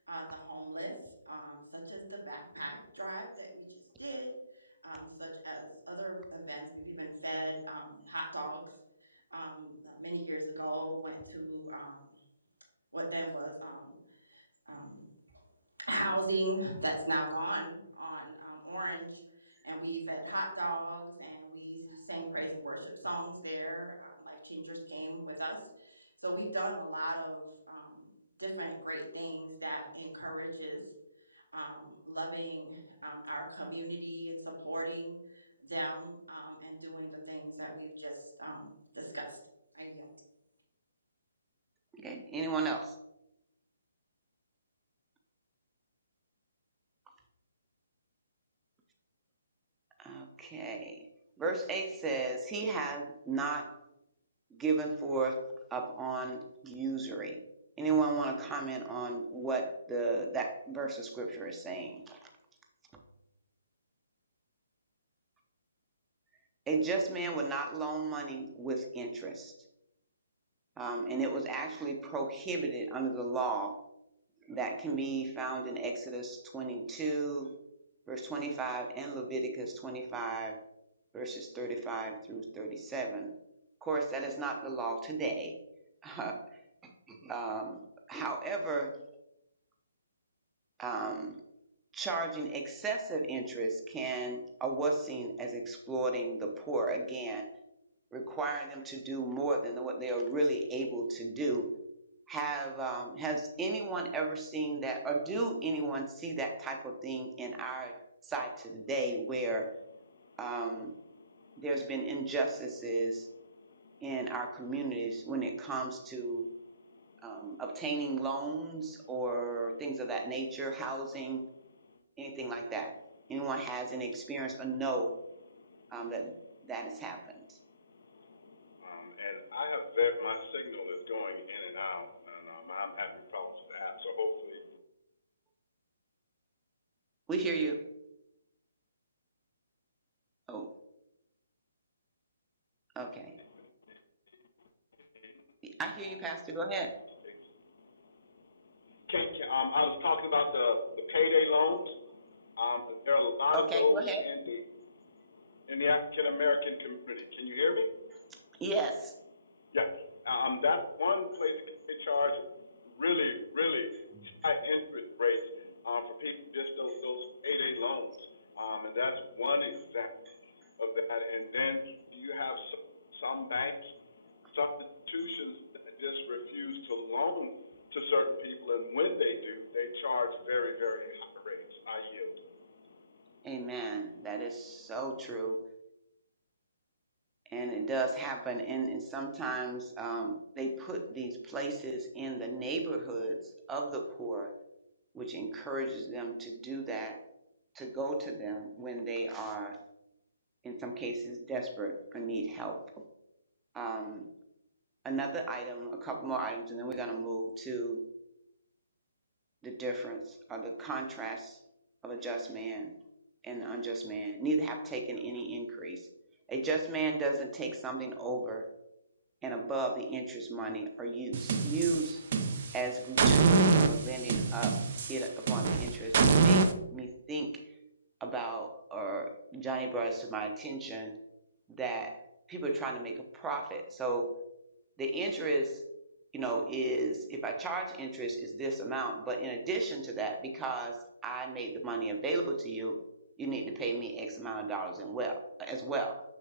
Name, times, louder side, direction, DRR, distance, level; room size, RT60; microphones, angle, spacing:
voice 1, 0.1-0.9 1.3-3.6 4.0-8.6 9.1-12.1 12.9-14.0 14.3-15.0 15.8-28.0 28.4-30.8 31.3-39.4 39.7-40.1, right 1 dB, 85° right, -2 dB, 2.3 m, -38 dB
voice 2, 41.9-42.9 50.0-51.1 51.4-53.8 54.5-57.4 57.8-62.3 66.7-69.5 70.8-73.8 74.5-77.5 78.1-80.6 81.1-83.4 83.8-85.5 86.0-86.5 86.8-89.0 90.8-91.4 91.9-97.5 98.1-101.7 102.3-109.7 110.4-110.9 111.6-113.3 114.0-116.5 117.2-121.5 122.2-123.0 123.3-125.2 125.9-126.4 126.6-127.6 137.3-137.8 140.5-140.7 143.0-143.3 145.6-147.0 153.5-154.2 158.6-159.1 164.1-164.3 183.4-185.6 187.5-193.4 193.7-194.5 195.1-197.2 197.7-199.8 200.6-202.8 203.7-204.3 205.0-208.0 209.6-211.6 212.0-212.9 213.4-216.1 216.5-218.7 219.4-222.2 222.7-227.6 228.2-231.1 231.7-232.2 232.5-234.3 235.0-235.8 236.3-243.0 243.4-246.2, right 3 dB, 10° right, 2 dB, 0.7 m, -35 dB
voice 3, 128.8-134.6 145.2-145.3 149.1-150.8 151.1-151.9 152.6-154.6 155.7-157.8 159.7-159.9 160.2-161.5 162.0-162.4 163.0-163.9 164.4-165.4 165.8-168.1 168.6-170.1 170.8-172.8 173.1-173.9 174.5-174.7 175.1-175.6 176.0-177.5 177.9-181.6 181.9-182.3, left 4 dB, 60° left, 8 dB, 0.7 m, -31 dB
sound 1, 221.3-222.8 223.2-226.7, right 4 dB, 45° right, 0.6 m, -25 dB
6.7 x 6.4 x 2.8 m, 0.83 s
figure-of-eight pair, 135°, 0 cm